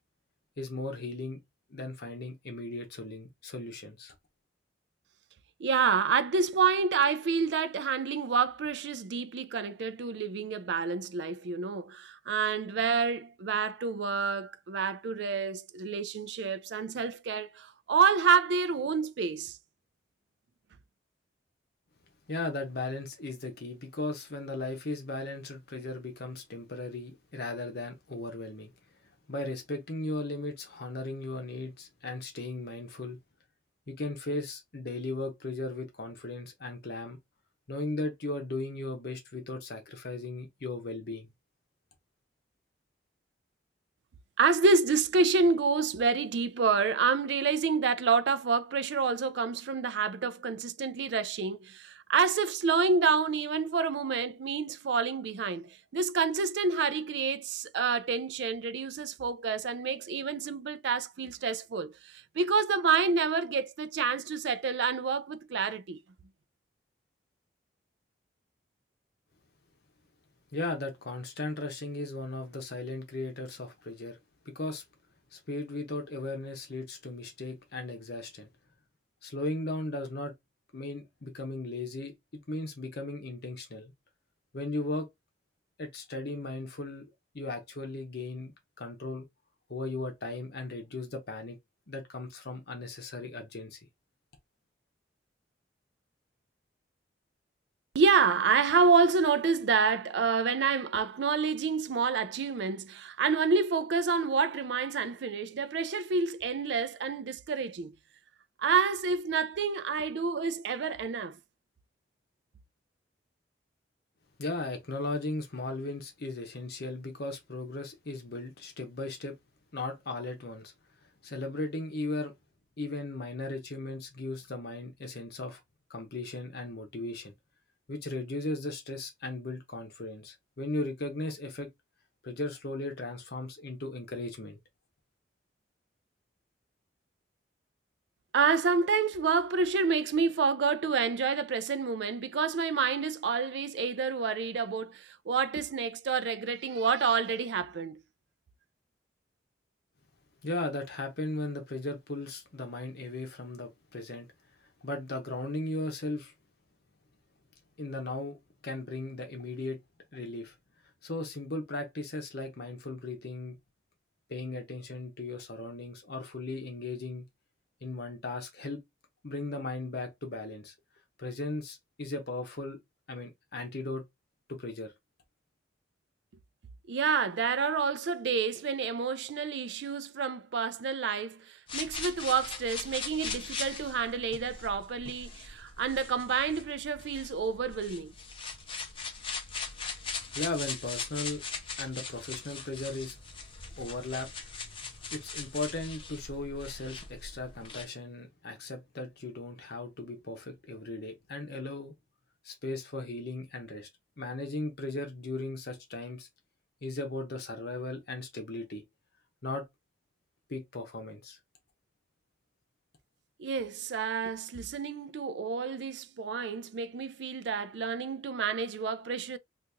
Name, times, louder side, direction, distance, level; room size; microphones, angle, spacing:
voice 1, 0.6-1.4 1.7-4.1 22.3-28.7 29.3-33.2 33.9-37.2 37.7-41.3 70.5-74.2 74.4-74.8 75.3-78.5 79.2-80.3 80.7-82.1 82.5-83.9 84.5-85.1 85.8-87.1 87.3-89.2 89.7-91.6 91.9-93.8 114.4-119.4 119.7-120.7 121.2-122.3 122.8-125.6 125.9-127.3 127.9-131.7 132.2-134.6 150.4-154.3 154.8-156.3 157.8-158.4 158.6-159.8 160.1-160.6 161.0-163.6 164.3-167.3 167.8-168.8 169.2-170.7 171.2-172.8 173.1-174.0 174.5-174.9 190.3-191.4 191.8-193.2 193.8-194.3 195.1-201.9 202.4-203.9 204.2-206.3 206.8-208.8 209.4-209.7 210.5-211.4, left 2 dB, 60° left, 0.8 m, -37 dB
voice 2, 5.6-19.6 44.4-66.0 97.9-107.9 108.6-111.4 138.3-148.0 176.9-188.1 213.4-219.4, right 5 dB, 70° right, 0.4 m, -28 dB
sound 1, 181.7-197.9, left 4 dB, 30° left, 0.7 m, -40 dB
2.9 x 2.5 x 3.5 m
head